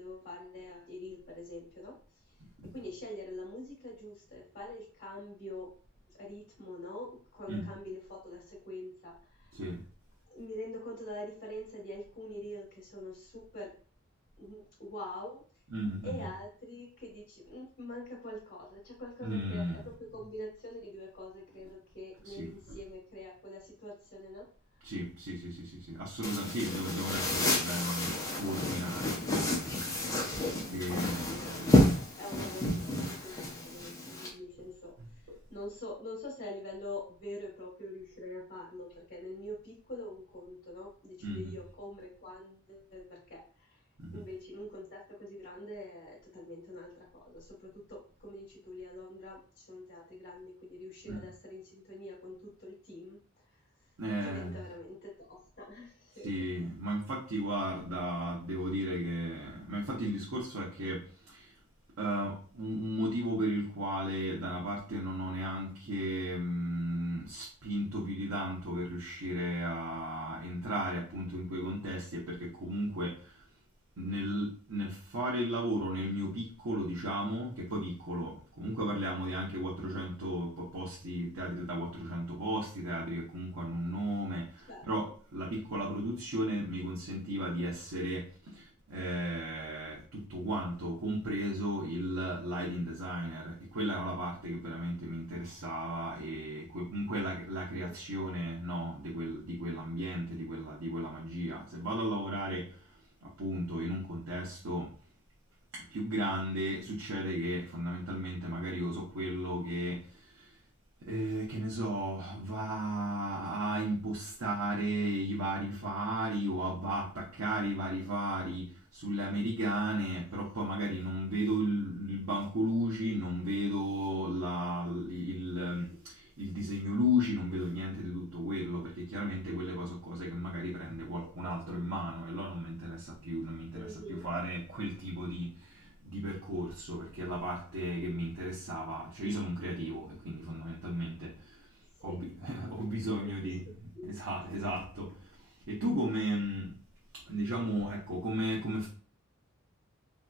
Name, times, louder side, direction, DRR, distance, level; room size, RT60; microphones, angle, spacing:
voice 1, 0.0-2.0 2.7-5.7 6.1-9.5 10.3-13.7 14.4-15.4 16.0-24.4 31.2-31.6 32.1-34.9 35.5-43.8 44.1-53.2 54.2-56.3 84.7-84.9 97.8-98.5 133.7-134.3 142.0-142.2 143.2-143.5 143.9-144.1, left 1 dB, 45° left, -4 dB, 1.1 m, -45 dB
voice 2, 15.7-16.1 19.2-19.8 22.2-22.5 24.8-31.4 35.0-35.1 41.2-41.5 44.0-44.2 51.1-51.2 54.0-54.6 56.2-61.5 62.0-73.4 74.0-102.9 103.2-104.9 105.7-110.5 111.1-141.7 142.0-143.7 144.0-146.7 147.3-148.9, equal, 80° right, -3 dB, 0.7 m, -35 dB
sound 1, 26.2-34.3, left 1 dB, 15° left, 0.5 m, -30 dB
3.2 x 2.7 x 2.2 m, 0.41 s
head